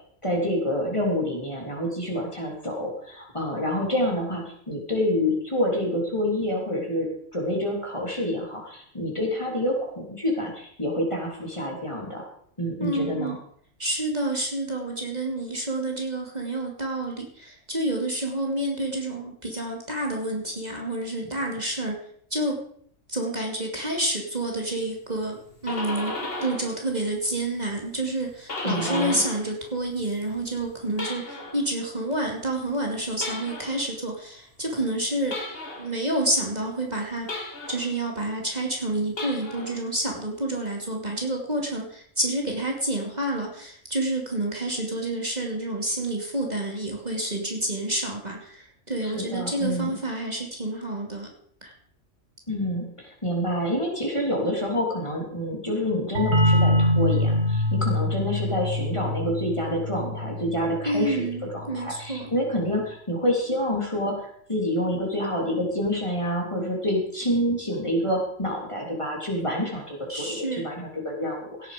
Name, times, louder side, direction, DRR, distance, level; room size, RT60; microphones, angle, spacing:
voice 1, 0.2-12.2 12.6-13.3 28.6-29.2 49.0-49.9 52.5-61.2 61.5-71.7, equal, 25° left, -1 dB, 3.5 m, -27 dB
voice 2, 12.8-13.4 13.8-22.0 22.3-22.6 23.1-35.3 35.8-37.3 37.7-51.3 51.6-51.7 60.8-62.3 70.1-70.7, right 1 dB, 35° right, 0 dB, 2.7 m, -29 dB
sound 1, 25.3-26.8 27.1-29.5 29.8-31.7 33.1-33.9 35.3-36.0 37.3-38.0 39.1-39.8, left 2 dB, 50° left, 2.4 m, -35 dB
sound 2, 56.1-61.6, left 1 dB, 80° right, 2.8 m, -24 dB
16.5 x 9.6 x 5.1 m, 0.63 s
omnidirectional pair, 1.3 m